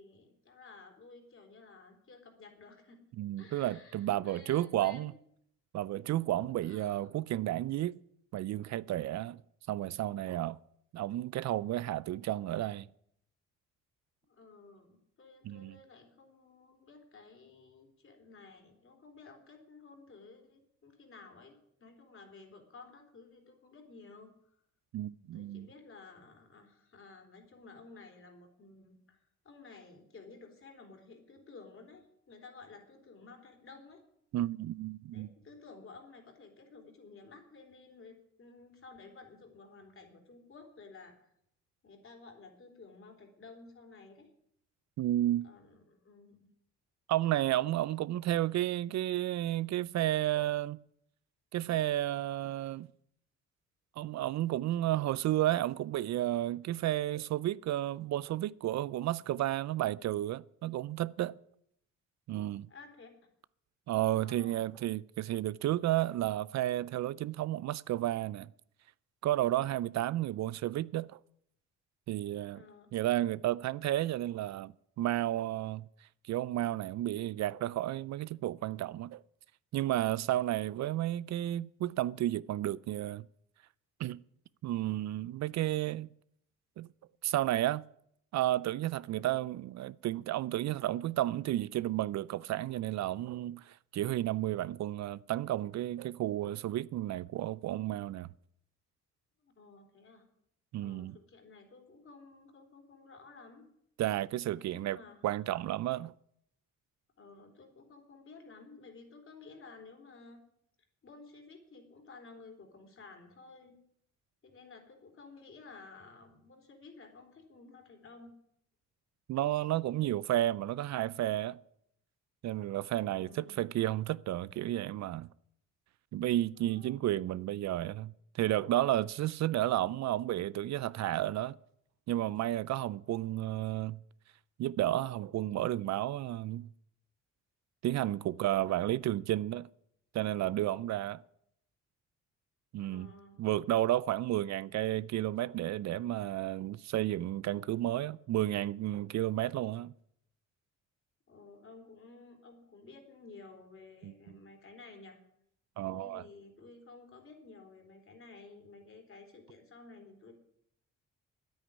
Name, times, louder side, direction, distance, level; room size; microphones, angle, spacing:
voice 1, 0.0-3.0 3.4-5.1 6.6-7.1 14.2-24.6 25.3-34.0 35.1-41.3 41.8-44.3 45.4-46.5 62.7-63.1 64.2-64.7 70.1-70.5 72.5-72.9 89.1-89.5 99.4-100.3 100.8-103.6 104.5-105.2 107.2-110.4 111.0-113.8 114.4-118.3 123.1-123.8 126.6-127.1 138.5-138.8 142.8-143.5 151.3-155.2 155.8-160.3, left 3 dB, 45° left, 3.8 m, -54 dB
voice 2, 3.2-5.1 5.7-8.0 8.3-9.4 9.7-10.6 10.9-12.9 15.5-15.7 24.9-25.7 34.3-35.3 45.0-45.5 47.1-50.8 51.5-52.9 54.0-61.4 62.3-62.7 63.9-68.5 69.2-71.2 72.1-72.6 72.9-75.8 76.3-79.2 79.7-83.2 84.0-84.2 84.6-86.1 86.8-86.9 87.2-87.8 88.3-98.3 100.7-101.2 104.0-105.0 105.2-106.1 119.3-121.6 122.4-125.3 126.1-131.5 132.1-134.0 134.6-136.7 137.8-139.7 140.1-141.2 142.7-143.1 143.4-149.9 154.0-154.1 155.8-156.2, right 14 dB, 65° right, 0.5 m, -32 dB
10.0 x 8.9 x 9.7 m
cardioid pair, 90°, 30 cm